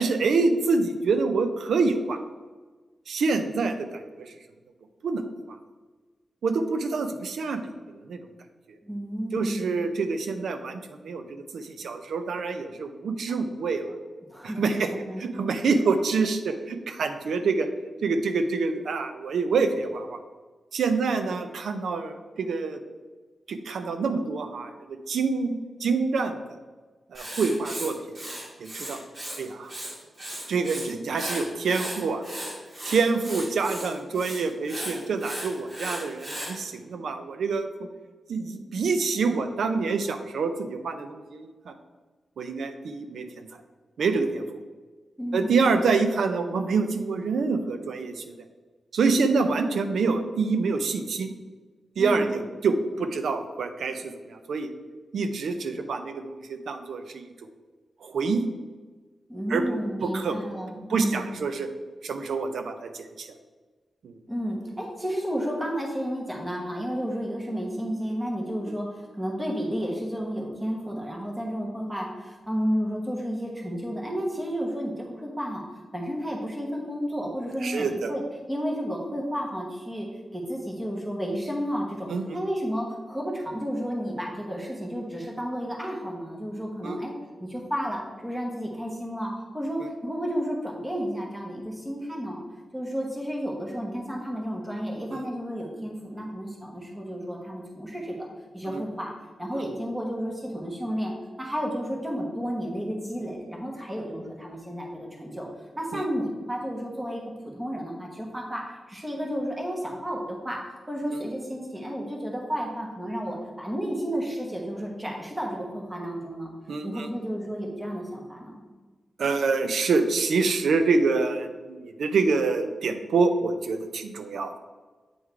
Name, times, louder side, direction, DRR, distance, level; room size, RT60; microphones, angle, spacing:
voice 1, 0.0-2.2 3.1-4.3 5.0-5.6 6.4-7.7 8.1-8.3 9.3-13.9 14.4-14.9 15.2-17.7 18.0-20.2 20.7-22.8 23.5-26.6 27.1-28.0 28.6-29.0 29.4-29.7 30.5-32.2 32.8-37.7 38.3-41.8 42.4-43.5 44.0-44.4 45.3-48.4 48.9-51.3 52.0-54.7 55.1-57.3 58.0-58.4 59.5-60.4 60.9-61.7 62.0-63.3 64.0-64.1 77.6-78.1 82.1-82.4 86.8-87.0 95.1-95.2 98.7-98.8 105.9-106.0 111.1-111.2 116.7-117.1 119.2-124.5, right 4 dB, 80° right, 8 dB, 0.6 m, -26 dB
voice 2, 8.8-9.7 14.3-15.2 45.2-45.6 52.0-52.3 59.3-61.3 64.3-75.6 75.9-78.2 78.5-87.1 87.4-92.4 92.7-98.3 98.5-99.1 99.4-105.5 105.7-110.6 110.9-116.5 116.8-118.6, equal, 10° right, -1 dB, 1.2 m, -32 dB
Writing, 27.1-29.4 29.6-30.9 31.1-36.5, right 1 dB, 35° right, 1.9 m, -36 dB
7.9 x 3.7 x 4.7 m, 1.3 s
wide cardioid pair, 165°, 0 cm